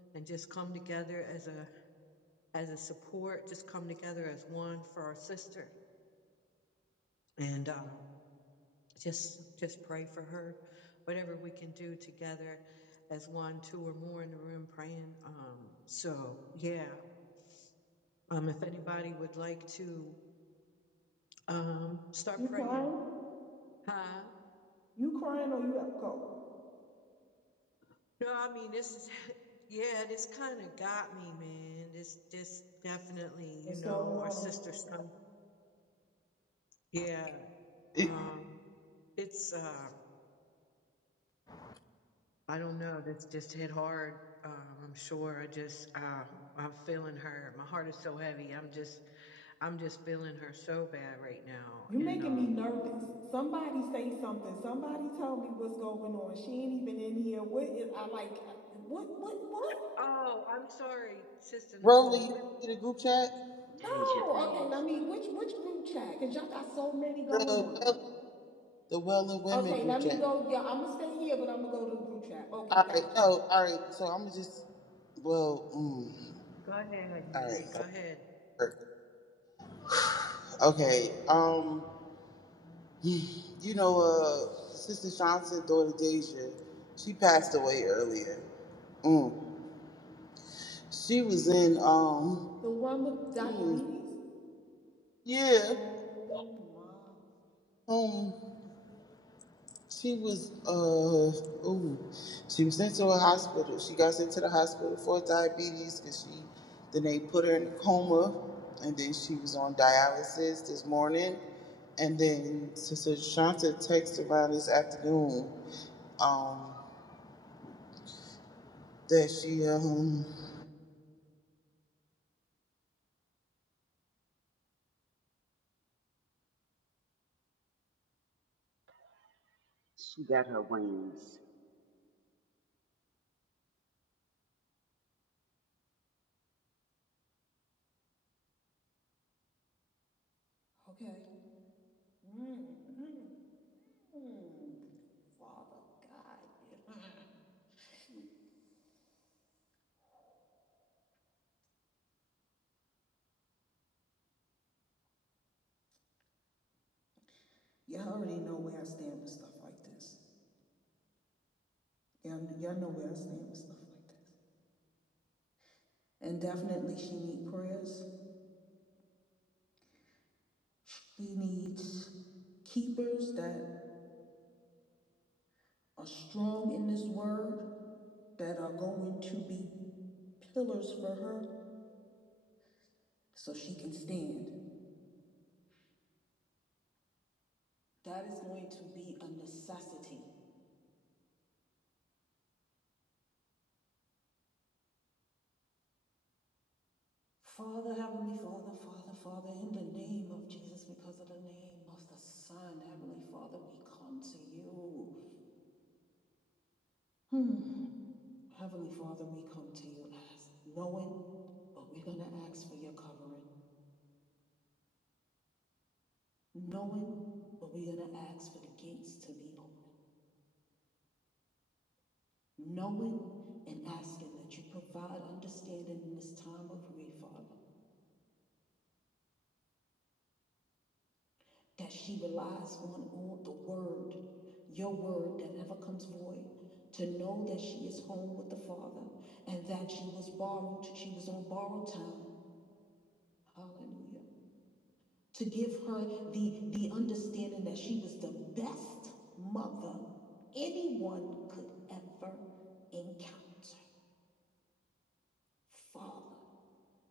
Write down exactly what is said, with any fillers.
and just come together as a as a support, just come together as one for our sister. And uh, just just pray for her, whatever we can do together as one, two or more in the room praying. Um, so, yeah. Um, if anybody would like to um, start you praying. Crying? Huh? You crying or you have cold? No, I mean, this is, yeah, this kind of got me, man. This, this definitely, you know, our sister's son. Yeah. Um, it's, uh, I don't know, this just hit hard. Um, I'm sure I just, uh, I'm feeling her. My heart is so heavy. I'm just, I'm just feeling her so bad right now. You're making um, me nervous. Somebody say something. Somebody tell me what's going on. She ain't even in here. What is, I like, what, what, what? Oh, I'm sorry, Sister Nicole. Rolly, you in the group chat? No, okay, I mean, which, which group chat? Because y'all got so many going the, on. The Well and Women okay, group let me chat. go. Yeah, I'm going to stay here, but I'm going to go to the group chat. Okay. All right, no, all right. So I'm going to just, well, mm. Go ahead. All right. Go ahead. Okay. Um, you know, uh, Sister Johnson's daughter Deja, she passed away earlier. Mm. She was in, um, the one with diabetes? Mm, yeah. Um, She was, uh, ooh, she was sent to a hospital. She got sent to the hospital for diabetes because she, then they put her in a coma, and then she was on dialysis this morning. And then Sister Shanta texted around this afternoon, um, that she, um, she got her wings. Okay. Mm-hmm. Mm. Father God. Y'all already know where I stand with stuff like this. Y'all, y'all know where I stand with stuff like this. And definitely she needs prayers. She needs keepers that are strong in this word, that are going to be pillars for her so she can stand. That is going to be a necessity. Father, Heavenly Father, Father, Father, in the name of Jesus, because of the name of the Son, Heavenly Father, we come to you. Hmm. Heavenly Father, we come to you as knowing, but we're going to ask for your covering. Knowing, but we're going to ask for the gates to be open. Knowing and asking that you provide understanding in this time of grief, Father. That she relies on all the word, your word that never comes void, to know that she is home with the Father and that she was borrowed, she was on borrowed time. Hallelujah. To give her the, the understanding that she was the best mother anyone could ever encounter. Father,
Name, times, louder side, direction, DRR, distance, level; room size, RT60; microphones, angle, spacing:
voice 1, 0.1-1.7 2.5-5.7 7.4-8.0 9.0-17.0 17.5-17.7 18.3-20.2 21.5-22.9 23.8-24.3 28.2-29.4 29.7-35.1 36.9-37.5 38.0-38.6 39.2-40.0 42.5-52.5 60.0-62.4 76.6-78.2, left 3 dB, 85° left, 10 dB, 1.3 m, -41 dB
voice 2, 22.4-23.0 25.0-26.2 33.6-34.5 51.9-53.0 53.3-59.8 63.7-67.8 69.5-73.0 92.6-94.1 95.6-97.2 140.8-141.2 142.2-143.3 144.1-144.8 145.4-145.8 146.1-146.4 146.6-147.3 147.8-148.2 150.2-150.3 157.9-160.1 162.2-163.6 166.2-168.0 170.9-172.1 172.6-173.6 176.0-177.6 178.4-179.7 180.5-181.4 183.4-184.4 188.0-190.2 197.4-205.1 207.3-207.8 208.5-210.4 210.6-211.2 211.7-213.4 216.5-217.1 217.6-219.7 222.6-223.3 223.7-227.4 231.8-234.1 234.7-236.4 236.9-242.3 243.5-244.2 245.3-250.0 250.5-252.4 252.9-253.8 255.7-256.4, equal, 5° left, -1 dB, 3.4 m, -40 dB
voice 3, 61.8-62.3 62.6-63.3 67.3-67.9 68.9-70.2 72.7-74.7 75.2-76.6 77.3-77.8 78.6-78.7 79.6-81.9 82.6-86.5 87.0-92.4 93.4-93.8 95.3-95.8 96.3-96.4 97.9-98.3 99.9-111.4 112.0-120.6, left 1 dB, 20° left, 11 dB, 0.8 m, -30 dB
voice 4, 63.8-64.7 130.0-131.1, right 4 dB, 85° right, 15 dB, 0.7 m, -36 dB
27.0 x 21.0 x 9.7 m, 2.3 s
head